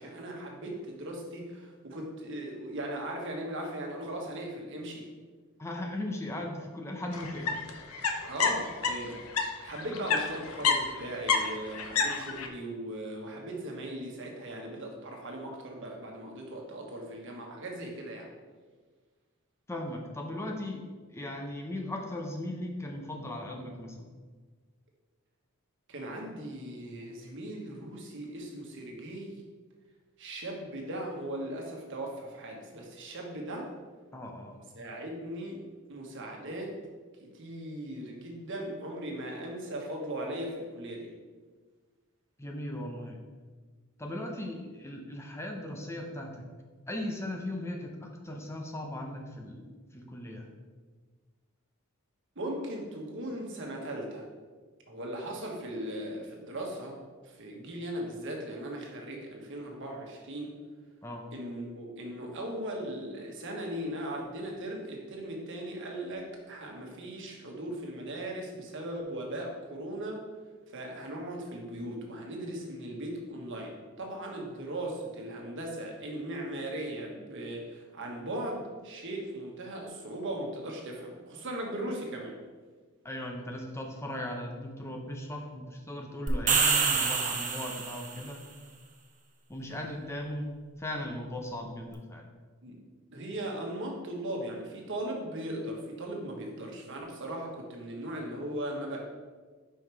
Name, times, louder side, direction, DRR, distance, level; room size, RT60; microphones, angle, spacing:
voice 1, 0.0-5.0 8.3-18.3 25.9-29.3 30.2-33.7 34.8-35.6 35.9-36.7 37.2-41.1 52.3-54.2 54.9-57.0 57.2-60.6 61.3-70.2 70.7-82.4 92.6-92.8 93.1-99.0, right 1 dB, 60° right, 0 dB, 1.3 m, -38 dB
voice 2, 5.6-7.7 19.7-20.8 21.1-24.1 34.1-34.6 42.4-43.2 44.0-46.4 46.9-50.5 61.0-61.3 83.0-88.4 89.5-90.5 90.8-92.3, left 1 dB, 10° left, 1 dB, 0.6 m, -38 dB
sound 1, 7.1-9.5 9.7-12.5, left 5 dB, 80° left, 0.7 m, -29 dB
sound 2, 86.3-88.2, right 5 dB, 35° right, 0.8 m, -27 dB
5.6 x 5.2 x 4.6 m, 1.4 s
head